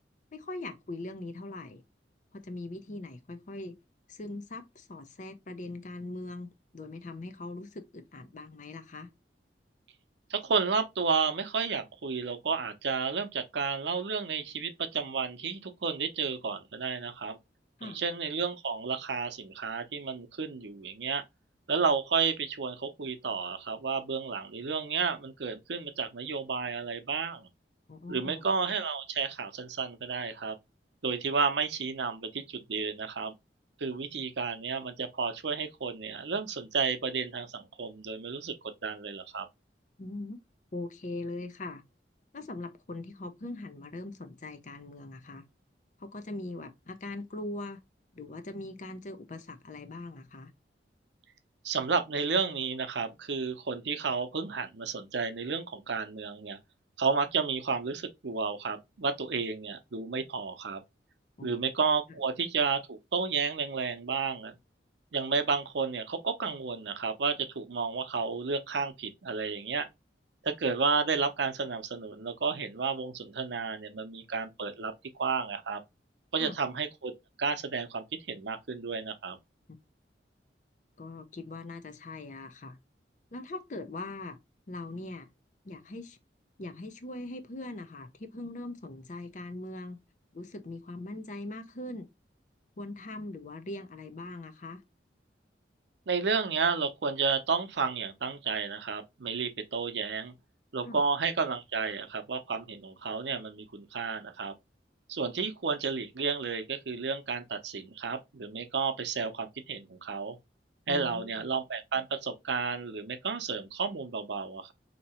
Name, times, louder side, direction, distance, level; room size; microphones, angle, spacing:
voice 1, 0.3-1.8 2.3-3.8 4.1-9.1 17.8-18.0 27.9-28.5 40.0-40.4 40.7-41.8 42.3-45.5 46.0-47.8 48.1-50.5 61.4-61.5 76.4-76.6 81.0-82.8 83.3-84.4 84.7-85.3 85.6-86.2 86.6-90.0 90.3-92.1 92.8-94.8 100.8-101.0 110.9-111.5, left 2 dB, 45° left, 0.6 m, -41 dB
voice 2, 10.3-17.4 17.8-21.2 21.7-27.5 28.1-30.6 31.0-33.3 33.8-38.5 38.8-39.5 51.6-56.6 57.0-60.8 61.4-64.5 65.1-69.9 70.4-75.8 76.3-77.1 77.4-79.4 96.1-100.3 100.7-104.5 105.1-110.4 110.9-114.7, right 5 dB, 80° right, 0.6 m, -32 dB
2.9 x 2.8 x 4.2 m
head